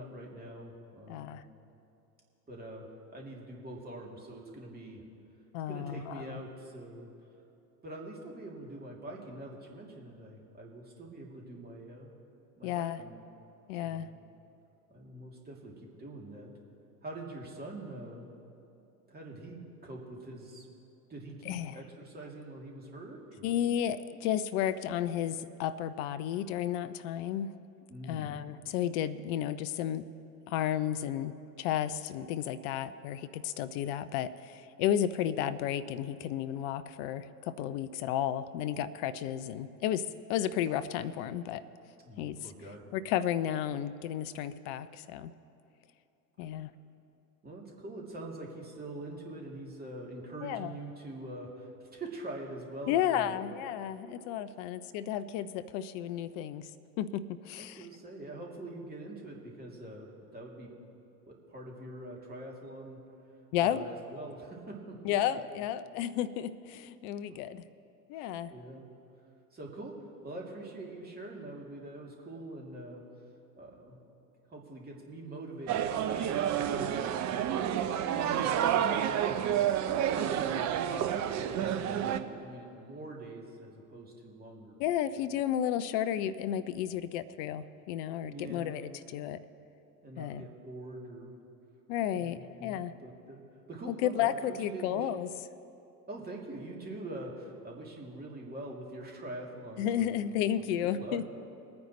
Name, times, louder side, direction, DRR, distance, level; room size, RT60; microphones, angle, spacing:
voice 1, 0.0-1.4 2.5-2.9 3.1-5.0 5.7-7.1 7.8-12.1 12.6-13.2 13.8-14.2 14.9-16.5 17.0-18.3 19.1-20.7 21.1-23.7 27.9-28.4 42.0-42.8 47.4-53.4 54.0-54.2 57.6-60.7 61.3-63.0 63.6-65.0 68.1-68.9 69.5-69.9 70.2-73.0 73.6-74.0 74.5-77.6 78.1-79.5 80.1-84.7 85.1-85.3 88.3-88.8 90.0-91.3 92.1-93.4 93.7-95.1 96.1-100.1 100.6-101.2, right 2 dB, 20° right, -2 dB, 2.8 m, -44 dB
voice 2, 1.1-1.4 5.5-6.4 12.6-13.0 13.7-14.1 21.5-21.8 23.4-27.5 28.1-30.1 30.5-41.6 42.2-42.4 42.9-45.3 46.4-46.7 50.4-50.8 52.9-56.7 57.0-57.8 63.5-63.8 65.0-67.6 68.1-68.5 84.8-89.4 90.2-90.4 91.9-92.9 93.9-95.3 99.8-101.3, left 10 dB, 50° left, 13 dB, 0.7 m, -33 dB
sound 1, 75.7-82.2, right 10 dB, 35° right, 0.8 m, -29 dB
23.0 x 9.5 x 3.1 m, 2.7 s
figure-of-eight pair, 75°, 47 cm